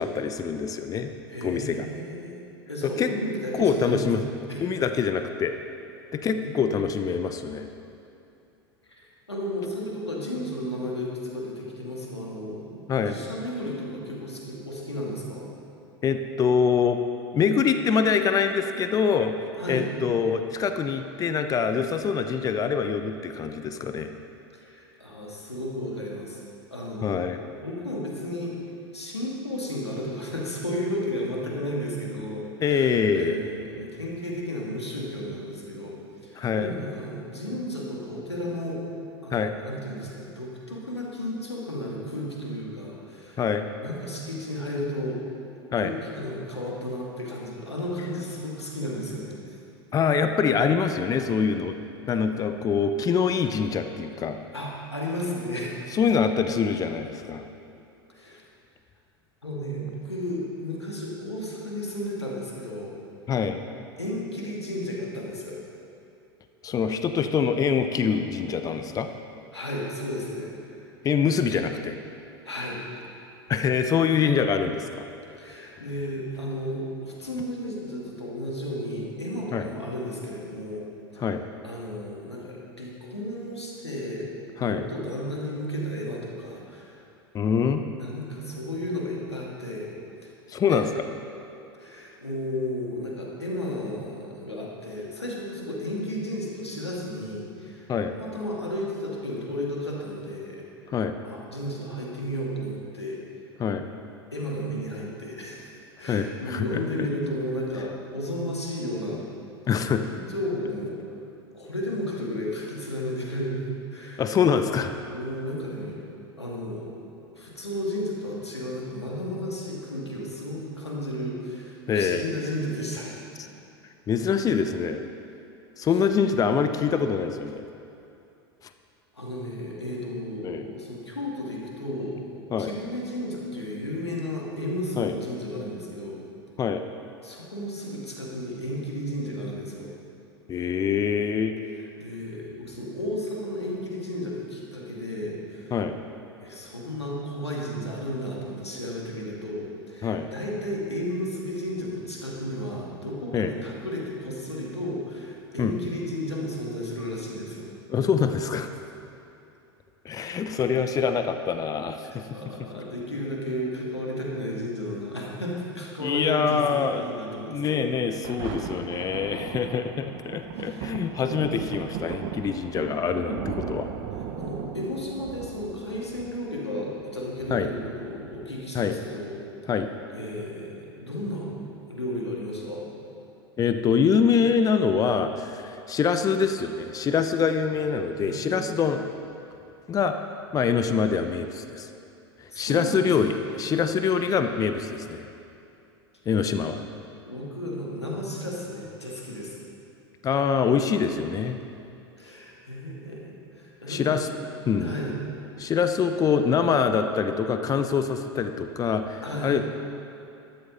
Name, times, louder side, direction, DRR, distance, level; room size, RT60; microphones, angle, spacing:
voice 1, 0.0-1.1 1.4-1.9 2.8-3.1 3.5-4.3 4.6-5.5 6.1-7.7 12.9-13.2 16.0-17.0 17.3-19.3 19.7-24.1 27.0-27.4 32.6-33.4 36.4-36.7 39.3-39.5 43.4-43.7 45.7-45.9 49.9-51.8 52.0-54.4 55.9-57.5 63.3-63.6 66.6-69.1 71.0-72.0 73.5-75.1 79.5-79.7 81.2-81.4 84.6-84.8 87.3-87.8 90.5-91.0 97.9-98.2 100.9-101.1 103.6-103.9 106.0-107.1 109.7-110.1 114.2-114.9 121.9-122.2 124.1-125.0 125.8-127.6 130.4-130.7 132.5-132.7 135.0-135.1 136.6-136.8 140.5-141.6 145.7-146.0 150.0-150.3 153.3-153.5 155.6-155.7 157.9-158.7 160.0-162.3 162.6-162.7 166.0-167.0 167.5-173.9 177.5-177.7 178.7-178.9 179.7-179.9 183.6-189.0 189.9-190.2 190.5-191.9 192.4-195.2 196.3-196.8 200.2-201.6 203.9-204.3 204.7-204.9 205.6-209.6, left 6 dB, 25° left, 8 dB, 0.7 m, -25 dB
voice 2, 1.3-4.6 6.4-6.8 8.9-9.0 9.3-15.5 19.6-19.9 24.7-26.4 26.7-27.3 27.6-28.5 28.9-36.0 36.2-38.8 39.2-43.4 43.8-45.2 45.8-49.4 54.5-55.9 58.1-58.4 59.4-62.9 64.0-65.6 69.5-70.9 72.4-72.8 75.4-80.8 81.1-81.3 81.6-84.3 84.6-87.0 88.0-89.9 91.8-97.9 98.2-100.6 101.2-103.2 104.3-109.2 110.1-111.0 111.5-113.6 113.9-114.2 115.1-116.0 116.4-116.9 117.2-123.2 125.8-125.9 129.1-132.2 132.6-136.2 137.2-139.9 142.0-145.7 146.4-157.7 162.0-167.8 170.5-170.8 174.4-179.4 180.1-181.5 181.9-182.8 188.2-189.1 192.5-193.1 197.2-199.6 202.2-204.3 204.8-205.1 209.2-209.5, left 1 dB, 85° left, -3 dB, 2.2 m, -33 dB
Thunder, 167.9-178.9 179.5-179.6, right 8 dB, 45° right, 1.0 m, -37 dB
13.0 x 13.0 x 4.0 m, 2.7 s
figure-of-eight pair, 85°, 14 cm